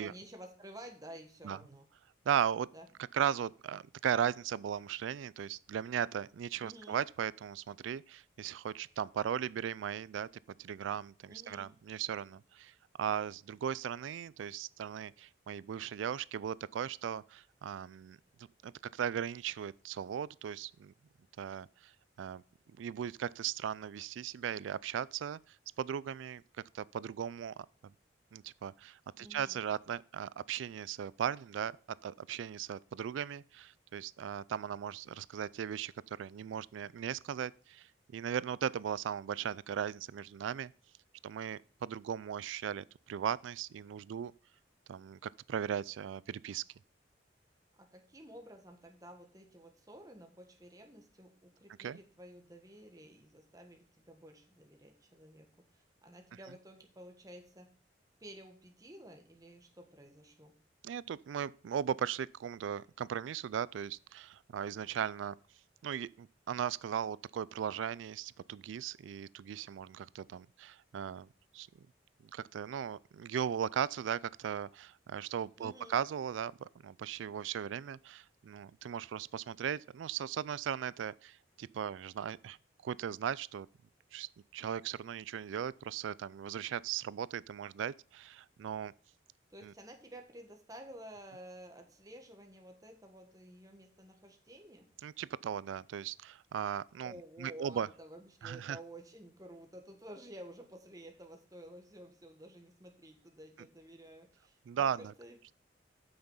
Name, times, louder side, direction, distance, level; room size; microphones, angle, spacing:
voice 1, 0.0-1.9 2.7-2.9 6.6-7.0 11.3-11.7 29.2-29.6 47.8-55.5 55.7-57.7 58.2-60.5 75.6-76.0 89.5-94.9 97.0-105.4, right 1 dB, 20° right, 1.4 m, -52 dB
voice 2, 2.3-2.7 3.1-10.3 10.6-12.7 13.0-18.2 18.6-20.9 21.4-21.7 22.2-22.4 22.8-25.4 25.8-26.4 26.7-27.5 28.3-31.7 32.0-35.9 36.2-40.7 41.2-44.3 44.9-46.6 51.8-52.0 60.8-65.4 65.8-71.3 71.5-71.7 72.2-82.6 82.8-83.7 84.1-88.9 89.6-89.7 95.0-97.9 98.4-98.8 104.7-105.1, right 8 dB, 85° right, 0.3 m, -37 dB
8.6 x 6.0 x 5.5 m
head